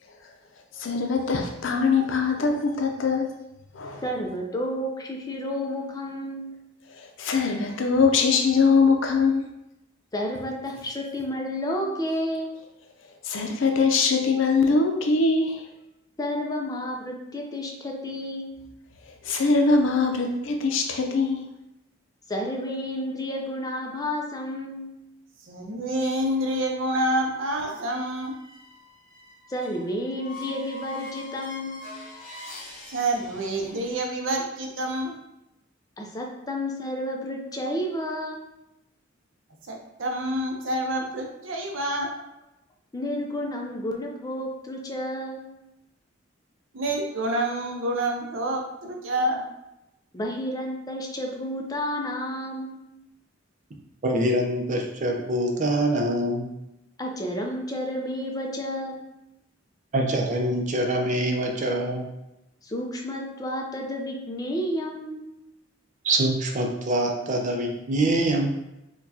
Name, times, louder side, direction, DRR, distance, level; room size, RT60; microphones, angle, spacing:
voice 1, 0.7-3.3 3.7-4.0 6.9-9.5 13.2-15.6 19.2-21.5, left 4 dB, 80° left, 3 dB, 0.5 m, -22 dB
voice 2, 4.0-6.5 10.1-12.5 16.2-18.5 22.3-24.9 29.5-31.8 36.0-38.4 42.9-45.5 50.1-52.8 57.0-59.0 62.6-65.3, equal, 20° left, 1 dB, 0.4 m, -31 dB
voice 3, 25.4-28.3 32.9-35.1 39.6-42.1 46.7-49.5, right 1 dB, 80° right, 1 dB, 0.7 m, -27 dB
sound 1, 26.2-34.0, left 3 dB, 45° left, 1.0 m, -44 dB
voice 4, 54.0-56.5 59.9-62.0 66.0-68.5, right 1 dB, 40° right, 1 dB, 0.5 m, -24 dB
4.5 x 2.3 x 2.7 m, 0.91 s
head